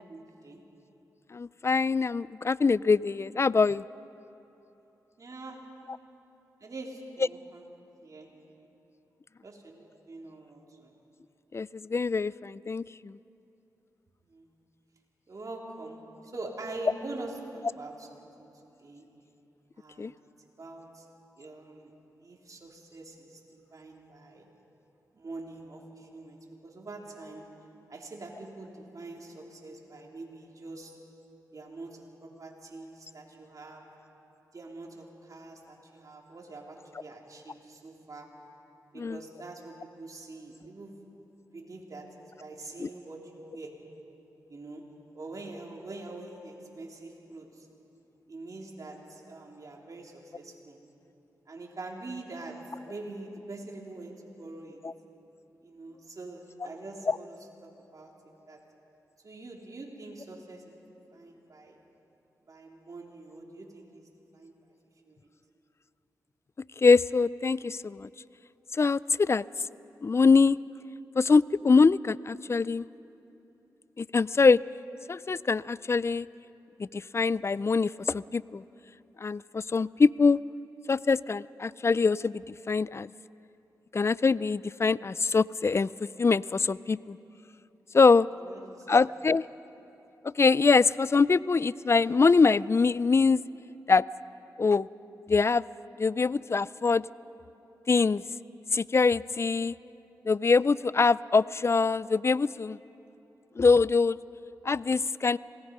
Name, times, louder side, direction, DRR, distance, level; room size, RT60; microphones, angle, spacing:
voice 1, 0.1-0.6 5.2-5.7 6.6-7.6 8.0-8.4 9.4-10.9 14.2-14.5 15.3-18.5 18.8-19.1 19.8-20.1 20.6-21.1 21.4-21.9 22.2-24.5 25.1-27.6 27.9-31.0 31.5-33.9 34.5-38.4 38.9-41.1 41.5-43.9 44.5-47.7 48.3-50.8 51.5-54.8 55.6-58.2 58.5-58.6 59.2-60.8 61.1-61.8 62.5-64.0 64.3-64.5 65.1-65.3 88.1-89.0, right 2 dB, 50° right, 0 dB, 3.6 m, -44 dB
voice 2, 1.3-3.8 11.5-13.2 20.0-20.1 38.9-39.2 42.8-42.9 54.8-54.9 57.1-57.2 66.8-68.1 68.7-69.4 70.0-70.6 71.2-72.9 74.0-74.6 75.1-76.3 76.8-78.6 79.2-80.4 80.9-83.1 83.9-87.2 87.9-88.3 88.9-89.4 90.2-93.4 93.9-94.0 94.6-94.9 95.3-95.6 96.0-97.0 97.9-98.2 98.7-99.8 100.3-102.8 103.6-104.2 104.6-105.4, left 4 dB, 40° left, 20 dB, 0.4 m, -24 dB
26.5 x 19.0 x 5.4 m, 3.0 s
cardioid pair, 50°, 7 cm